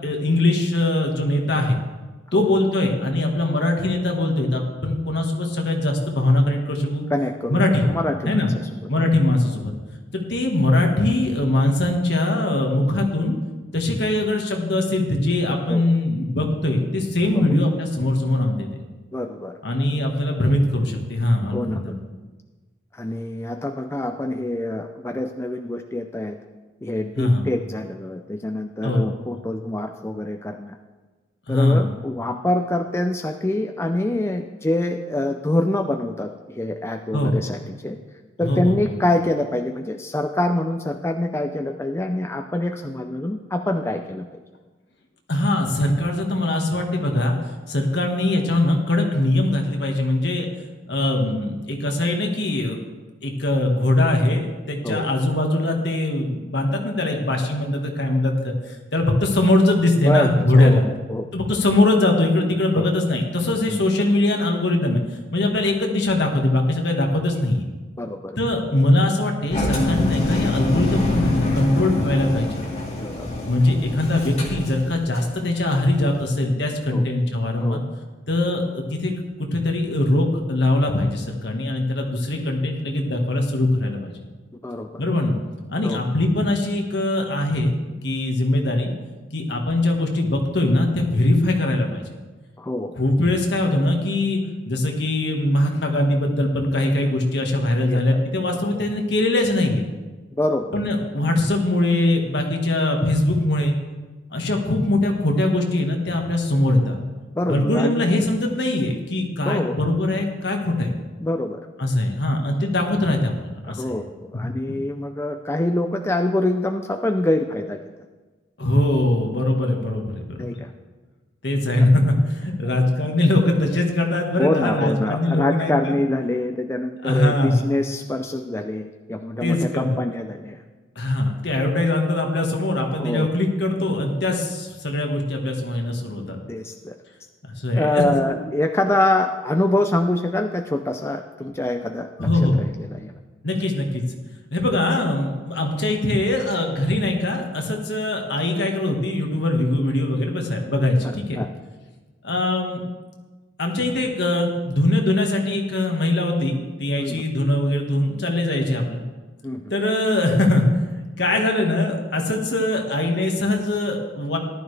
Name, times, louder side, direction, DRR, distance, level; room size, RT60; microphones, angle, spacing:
voice 1, 0.0-1.8 2.3-7.0 7.5-7.9 8.2-8.5 8.9-9.7 10.1-13.3 13.7-18.8 19.6-22.0 27.2-27.5 28.8-29.1 31.5-31.9 37.1-37.4 38.4-38.9 45.3-47.3 47.7-50.5 50.9-52.8 53.2-60.8 61.3-65.0 65.3-67.6 68.4-72.6 73.5-77.8 78.3-79.1 79.4-84.2 85.0-85.3 85.7-87.7 88.0-88.9 89.3-92.0 92.9-94.4 94.7-99.8 100.7-103.8 104.3-107.0 107.5-110.9 111.8-113.9 118.6-120.6 121.4-126.0 127.0-127.6 129.4-130.0 130.9-136.4 137.4-138.4 142.2-142.6 143.4-144.0 144.5-151.4 152.2-152.8 153.6-159.0 159.7-160.8 161.2-164.4, left 1 dB, 60° left, 2 dB, 1.6 m, -21 dB
voice 2, 7.1-8.4 9.0-9.1 15.7-15.9 17.3-17.5 19.1-19.5 21.5-22.0 23.0-26.4 26.8-30.8 31.5-38.0 38.4-44.4 54.8-55.1 60.0-60.3 60.5-61.3 62.7-62.9 63.7-63.8 68.0-68.4 73.0-73.3 76.9-77.1 77.6-77.8 84.6-85.0 85.8-86.0 92.6-93.0 97.8-98.2 100.4-100.8 107.4-108.3 109.5-109.7 111.2-111.6 113.7-117.8 120.4-120.7 124.4-130.6 133.0-133.3 136.5-137.0 137.7-143.1 151.0-151.5 157.0-157.2 159.4-159.7, left 1 dB, 15° left, 5 dB, 0.4 m, -25 dB
Engine, 69.5-75.3, left 2 dB, 35° left, 2.0 m, -25 dB
14.5 x 11.5 x 3.3 m, 1.3 s
head